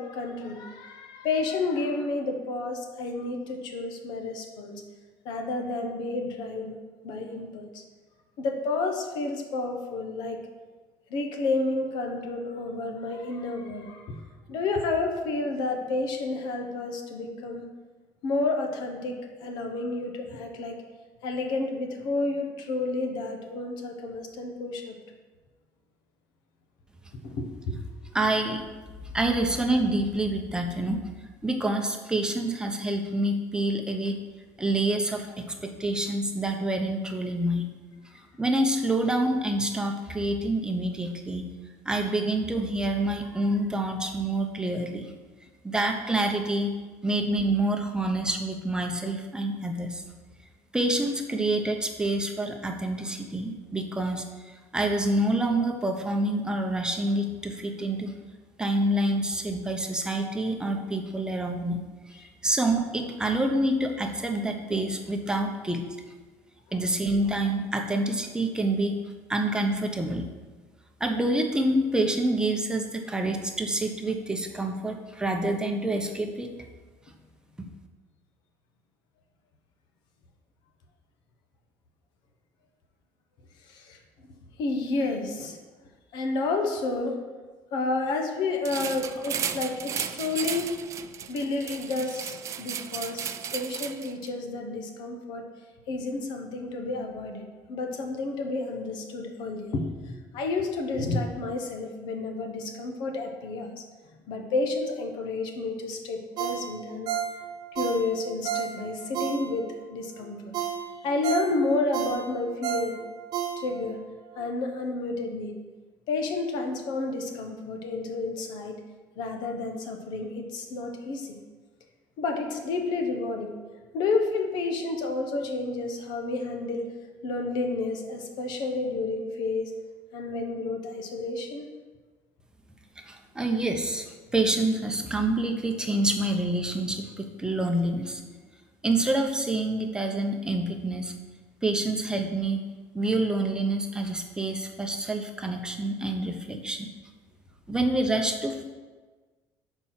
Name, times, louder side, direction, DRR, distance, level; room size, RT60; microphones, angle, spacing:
voice 1, 0.0-4.8 5.2-6.8 7.0-7.8 8.4-10.4 11.1-14.2 14.5-17.7 18.2-20.8 21.2-25.0 27.2-27.8 62.1-62.3 83.7-84.0 84.6-85.6 86.1-87.2 87.7-90.8 91.3-95.5 95.9-103.8 104.3-107.1 107.7-110.5 110.9-113.0 113.6-114.0 114.4-115.5 116.1-118.8 119.2-121.4 122.2-123.5 123.9-126.9 127.2-129.7 130.1-131.7, left 3 dB, 70° left, 4 dB, 1.0 m, -30 dB
voice 2, 28.1-28.6 29.0-31.0 31.4-34.2 34.6-37.6 38.1-41.4 41.8-45.1 45.6-46.7 47.0-50.0 50.7-58.1 58.6-61.8 62.1-65.8 66.7-69.0 69.3-70.3 71.0-76.5 133.0-138.2 138.8-141.1 141.6-142.6 142.9-146.9 147.7-148.6, right 1 dB, 10° right, 3 dB, 0.7 m, -27 dB
sound 1, 88.6-94.3, right 8 dB, 40° right, 0.4 m, -35 dB
Ringtone, 106.4-109.8 110.2-110.3 110.5-114.0 114.4-114.5, right 9 dB, 65° right, 0.9 m, -32 dB
6.0 x 4.5 x 5.7 m, 1.4 s
cardioid pair, 120°, 8 cm